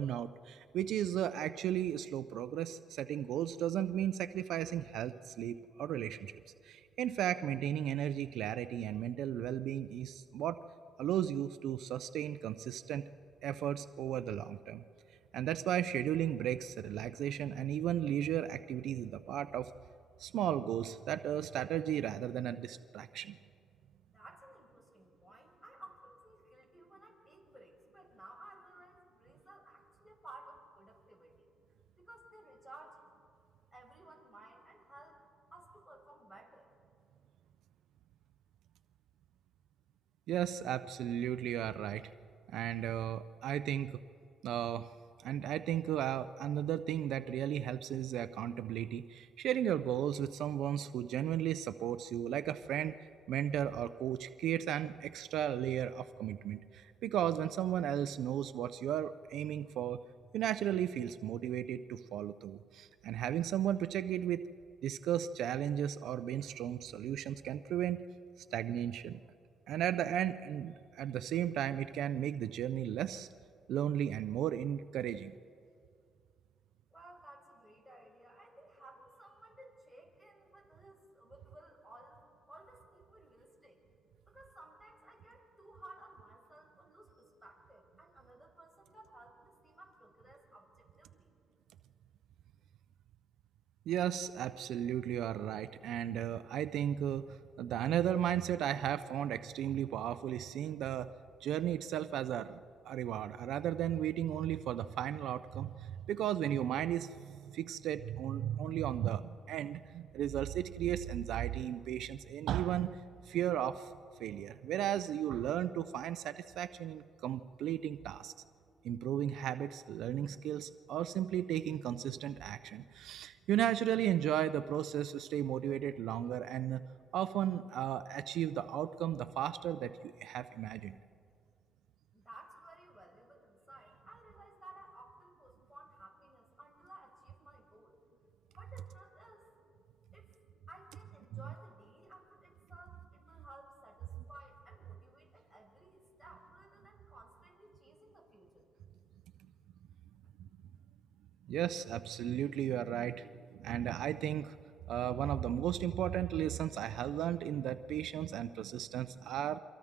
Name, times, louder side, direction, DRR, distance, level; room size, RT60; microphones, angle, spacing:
voice 1, 0.0-6.3 6.6-10.6 11.0-13.0 13.4-14.8 15.3-19.7 20.2-23.4 40.3-42.1 42.5-44.0 44.4-44.9 45.2-60.0 60.3-64.4 64.8-68.0 68.4-69.2 69.7-73.3 73.7-75.3 93.9-101.1 101.4-113.0 113.2-113.9 114.2-118.3 118.8-126.8 127.1-131.0 141.3-141.4 150.4-150.5 151.5-154.6 154.9-159.6, right 10 dB, 80° right, 12 dB, 0.5 m, -35 dB
voice 2, 24.1-31.5 32.0-33.0 33.7-35.2 35.5-36.7 76.9-82.2 82.5-83.8 84.3-91.3 132.1-138.0 138.5-139.5 140.1-140.3 140.7-148.7, right 1 dB, ahead, -3 dB, 5.8 m, -56 dB
29.0 x 24.5 x 3.7 m, 2.3 s
cardioid pair, 90°, 0 cm